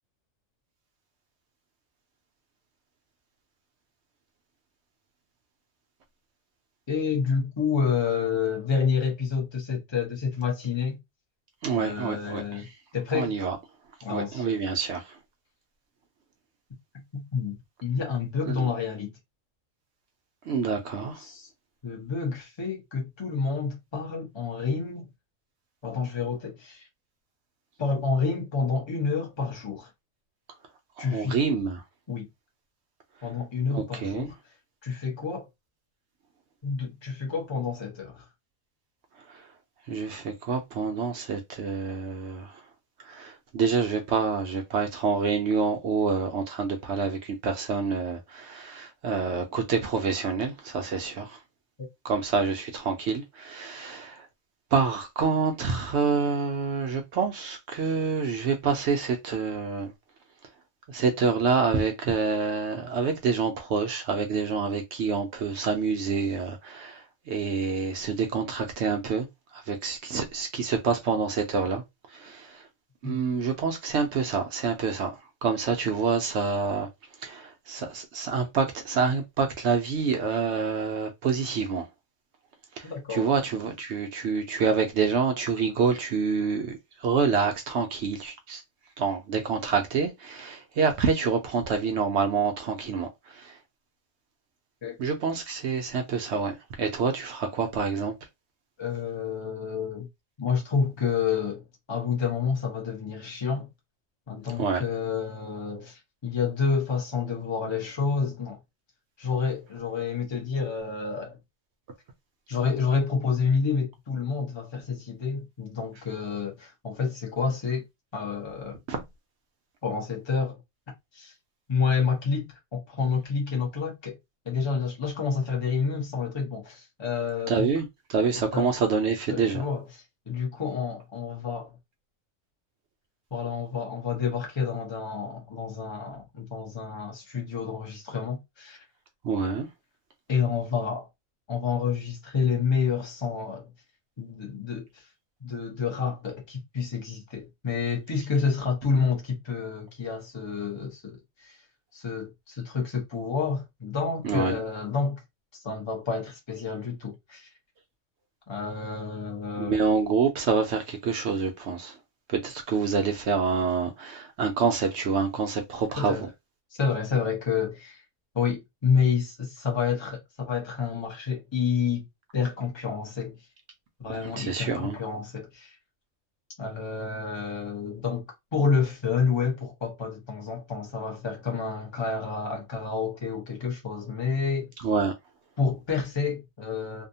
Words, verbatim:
Et du coup, euh, dernier épisode de cette, de cette matinée. Ouais, ouais, ouais. Euh, T'es On prêt? y va. Ouais, Vas-y. oui, bien sûr. Il y a un bug dans la réalité. D'accord. Le bug fait que tout le monde parle en rime. Attends, je vais roter. Parle en rime pendant une heure par jour. Tu On fais... rime. Oui, pendant une heure Ok. par jour. Tu fais quoi? de- Tu fais quoi pendant cette heure? Je fais quoi pendant cette heure? Déjà, je vais pas, je vais pas être en réunion ou euh, en train de parler avec une personne euh, euh, côté professionnel, ça c'est sûr. Comme ça, je suis tranquille. Par contre, euh, je pense que je vais passer cette, euh, cette heure-là avec, euh, avec des gens proches, avec des gens avec qui on peut s'amuser euh, et se décontracter un peu avec ce qui se, ce qui se passe pendant cette heure-là. Hmm, je pense que c'est un peu ça, c'est un peu ça. Comme ça, tu vois, ça, ça, ça impacte, ça impacte la vie euh, positivement. Tu D'accord. vois, tu vois, tu, tu, tu es avec des gens, tu rigoles, tu relaxes, tranquille, tu- donc décontracté, et après tu reprends ta vie normalement, tranquillement. Ok. Je pense que c'est c'est un peu ça, ouais. Et toi, tu feras quoi par exemple? Euh, Moi, je trouve que à bout d'un moment, ça va devenir chiant. Donc, Ouais, euh, il y a deux façons de voir les choses. Non, j'aurais, j'aurais aimé te dire, euh, j'aurais, j'aurais proposé une idée, mais tout le monde va faire cette idée. Donc, euh, en fait, c'est quoi? C'est euh, pendant cette heure, moi et ma clique, on prend nos clics et nos claques. Et déjà, là, je là, je commence à faire des rimes même sans le truc. Bon, t'as Euh, vu? T'as vu, ça t'as- commence à donner effet tu déjà. vois, du coup, on, on va. Voilà, on va, on va débarquer dans, dans, dans un, dans un studio d'enregistrement Ouais, et on va, on va enregistrer les meilleurs sons euh, de, de, de, de rap qui puissent exister. Mais puisque ce sera tout le monde qui peut, qui a ce, ce, ce, ce truc, ce pouvoir, donc, ouais. euh, donc ça ne va pas être spécial du tout. Euh, Mais en groupe, ça va faire quelque chose, je pense. Peut-être que vous allez faire un, un concept, tu vois, un concept propre à vous. peut-être. C'est vrai, c'est vrai que oui, mais c- ça va être, ça va être un marché hyper concurrencé, vraiment C'est hyper sûr, hein. concurrencé. Euh, donc pour le fun, ouais, pourquoi pas de temps en temps, ça va faire comme un, kara- un karaoké ou quelque chose. Mais Ouais. pour percer, euh,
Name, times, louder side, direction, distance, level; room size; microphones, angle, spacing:
voice 1, 6.9-11.0 11.8-12.7 12.9-13.3 14.0-14.4 17.1-17.6 17.8-19.1 21.2-21.5 21.8-25.0 25.8-26.8 27.8-29.9 31.0-31.4 32.1-32.3 33.2-34.3 34.8-35.5 36.6-38.2 73.0-73.2 82.8-83.3 94.8-95.0 98.8-100.1 100.4-103.7 104.3-108.6 109.2-111.4 112.5-117.8 118.1-118.8 119.8-120.6 121.1-121.3 121.7-124.1 124.5-127.7 128.5-128.7 129.3-129.8 130.3-131.7 133.3-138.8 140.3-141.1 141.5-143.7 144.2-145.0 145.4-151.6 151.9-155.2 155.6-157.5 158.5-159.8 166.0-166.2 166.7-168.0 168.3-172.1 172.3-173.4 174.0-175.8 176.6-178.3 178.5-184.7 185.6-187.0, left 5 dB, 25° left, 0.7 m, -29 dB
voice 2, 11.6-12.6 13.1-13.6 14.1-15.2 18.5-18.7 20.5-21.2 31.0-31.8 33.7-34.3 39.3-39.5 39.9-42.6 43.0-51.4 52.0-54.3 54.7-59.9 60.9-69.3 69.5-71.8 72.1-72.7 73.0-76.9 77.2-81.8 82.8-88.6 89.0-93.6 95.0-98.1 104.6-104.8 118.9-119.0 127.5-129.7 139.2-139.7 154.2-154.6 159.6-162.0 162.3-166.3 174.1-175.0 184.8-185.1, right 5 dB, 65° right, 0.7 m, -27 dB
2.7 x 2.2 x 2.6 m
omnidirectional pair, 1.4 m